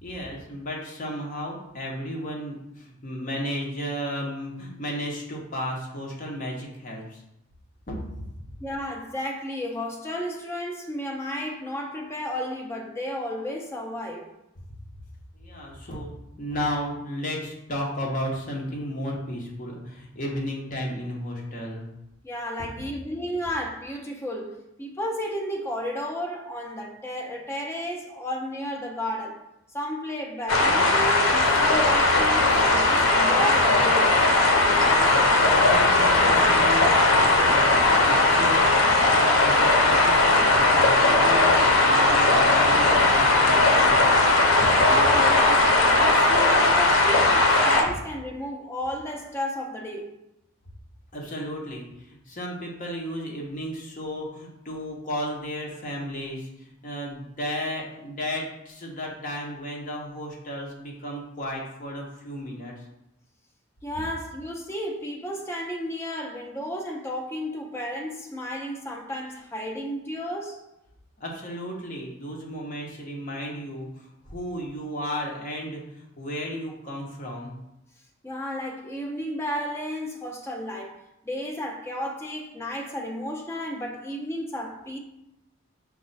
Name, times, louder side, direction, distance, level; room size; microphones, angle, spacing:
voice 1, 0.0-7.2 7.9-8.0 15.3-21.9 34.9-37.6 37.9-44.1 44.6-44.7 51.1-62.7 71.2-77.5, equal, 40° left, 0.8 m, -34 dB
voice 2, 8.6-14.3 22.2-29.4 29.7-34.3 44.8-50.1 63.8-70.6 78.2-81.0 81.3-85.0, equal, 10° left, 0.4 m, -33 dB
sound 1, 30.5-47.8, left 2 dB, 80° left, 0.6 m, -19 dB
4.6 x 2.1 x 3.9 m
head